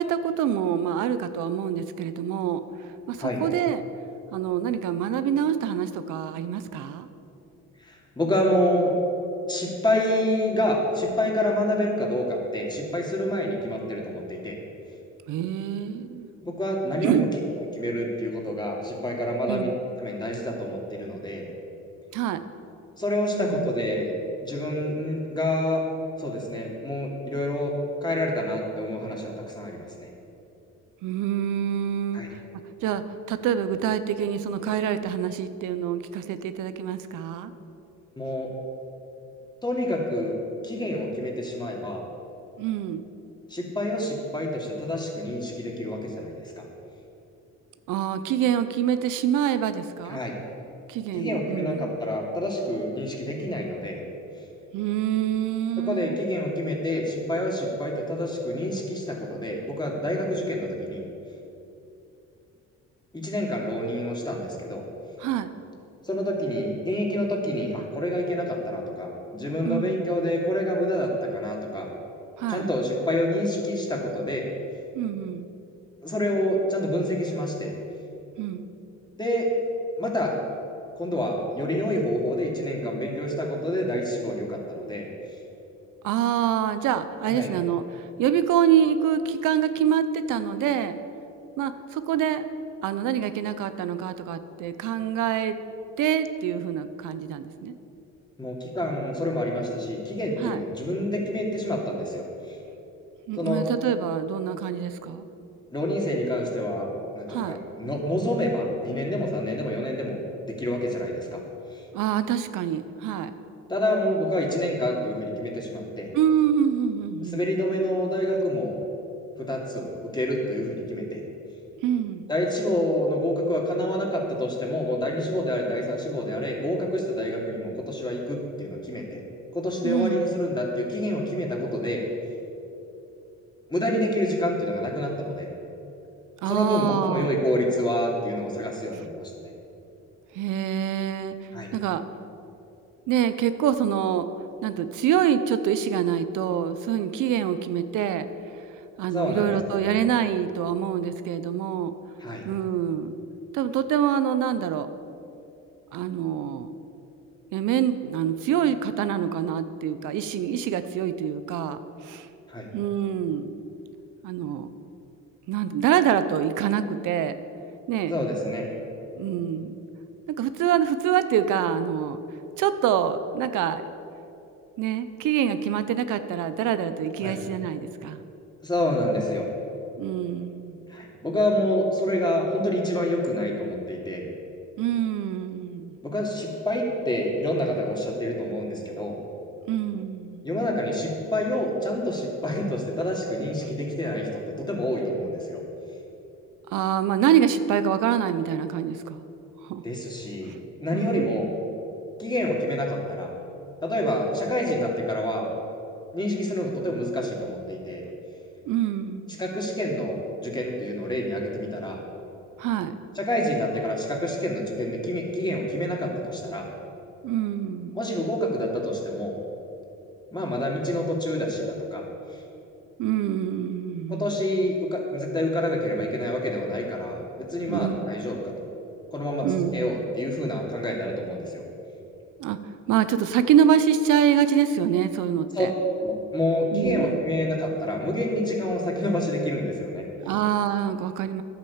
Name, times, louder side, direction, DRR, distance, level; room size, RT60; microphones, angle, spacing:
voice 1, 0.0-2.6 3.1-3.8 4.3-7.1 15.3-16.3 17.0-17.3 19.5-19.8 22.1-22.4 23.3-23.7 31.0-32.4 32.8-33.0 33.3-37.5 42.6-43.0 47.9-50.2 50.9-52.0 54.7-56.2 65.2-65.5 69.7-70.1 72.4-72.7 74.9-75.5 78.4-78.7 86.0-91.0 91.6-92.4 92.8-95.6 96.0-97.7 100.4-100.6 103.3-105.3 107.3-107.6 111.9-113.3 116.1-117.4 121.8-122.3 129.8-130.3 136.4-137.4 140.3-141.3 141.7-142.0 143.1-144.3 144.6-148.3 149.0-151.9 152.4-153.1 153.5-154.9 155.9-156.7 157.5-161.8 162.0-162.3 162.7-163.5 164.2-164.7 165.5-167.3 167.9-168.1 169.2-169.8 170.3-172.2 172.6-173.8 174.8-178.2 180.0-180.9 184.8-185.9 189.7-190.5 196.7-199.2 199.6-199.8 200.5-200.6 200.9-201.4 208.7-209.4 212.6-213.0 217.2-218.0 223.0-224.3 227.7-228.0 229.4-230.0 232.4-232.6 232.9-235.7 236.7-237.2 240.3-241.4, right 9 dB, 85° right, 12 dB, 0.6 m, -25 dB
voice 2, 7.8-8.9 9.5-14.6 16.4-17.3 17.7-19.7 20.0-21.5 23.0-24.1 24.4-25.8 26.2-27.8 28.0-30.1 32.1-32.3 38.2-38.5 39.6-40.4 40.6-42.0 43.5-46.6 50.0-50.3 51.1-54.0 55.8-61.0 63.1-64.8 66.0-71.9 72.5-74.5 76.0-77.7 79.1-79.5 80.0-80.4 81.0-85.4 87.3-87.5 98.4-102.6 103.4-103.7 105.7-111.4 111.7-111.8 113.7-116.1 117.2-118.8 119.4-121.2 122.3-129.2 129.5-132.0 133.7-135.5 136.4-139.5 141.5-141.7 149.1-150.0 152.2-152.4 162.5-162.7 168.1-168.7 177.2-177.4 178.6-179.5 180.9-184.3 186.0-189.2 190.4-195.6 199.8-200.5 200.8-201.5 202.2-203.3 203.8-205.5 206.1-208.0 209.4-212.0 213.1-216.7 217.9-219.3 220.3-222.0 222.3-222.4 224.1-228.5 229.1-231.7 235.5-235.7 236.0-240.4, left 1 dB, 15° left, 0 dB, 2.5 m, -27 dB
10.5 x 8.9 x 7.1 m, 2.8 s
cardioid pair, 90°, 30 cm